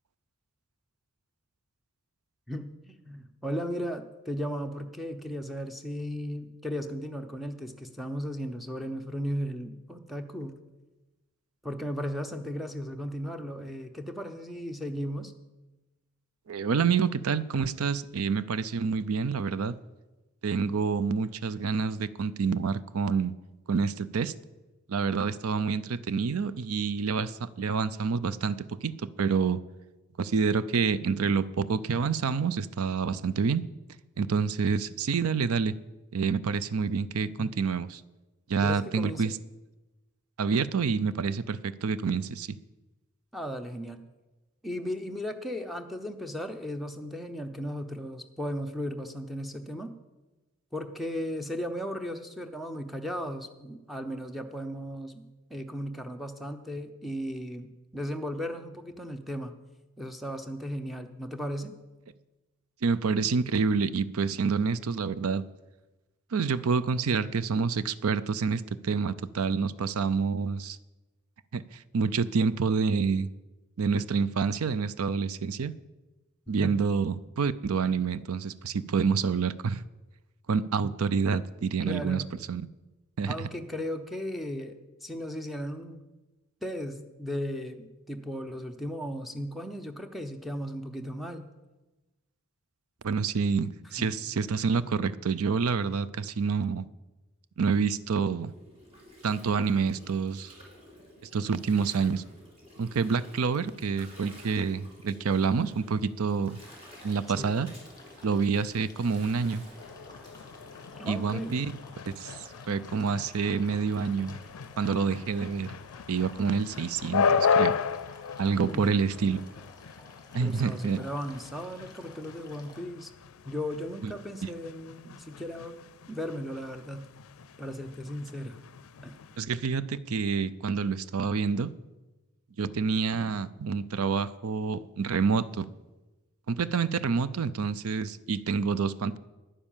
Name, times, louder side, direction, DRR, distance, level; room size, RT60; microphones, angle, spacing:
voice 1, 2.5-10.6 11.6-15.3 37.4-37.5 38.6-39.2 43.3-44.0 44.6-49.9 50.7-55.2 55.5-59.5 60.0-61.8 76.6-76.8 77.8-78.0 81.8-82.3 83.3-86.0 86.6-91.5 94.0-94.1 107.4-107.5 111.0-111.6 118.7-118.9 120.4-123.1 123.4-125.8 126.1-127.1 127.6-128.6 129.0-129.2, equal, ahead, 3 dB, 0.7 m, -36 dB
voice 2, 16.5-19.8 20.4-23.3 23.7-24.3 24.9-28.9 29.2-29.6 30.2-33.6 34.2-35.7 36.1-38.0 38.5-39.4 40.4-42.5 62.8-65.4 66.3-70.8 71.5-73.3 73.8-75.7 76.5-79.8 80.5-82.2 82.5-82.7 83.2-83.5 93.0-96.9 97.6-98.5 99.2-100.5 101.3-102.2 102.8-106.6 107.0-107.7 108.2-109.6 111.1-111.7 112.2-112.4 112.7-114.4 114.8-115.7 116.1-117.8 118.4-119.4 120.3-121.0 124.0-124.1 124.4-124.5 129.4-131.7 132.6-135.7 136.5-139.2, right 5 dB, 85° right, 16 dB, 0.5 m, -28 dB
Gurgling, 98.4-111.7, equal, 25° right, 3.0 m, -52 dB
sound 1, 106.6-122.8, left 2 dB, 20° left, 1.9 m, -54 dB
Muckleford Station Steam Train, 109.8-129.4, left 6 dB, 75° left, 0.5 m, -35 dB
10.0 x 9.7 x 7.3 m, 1.1 s
head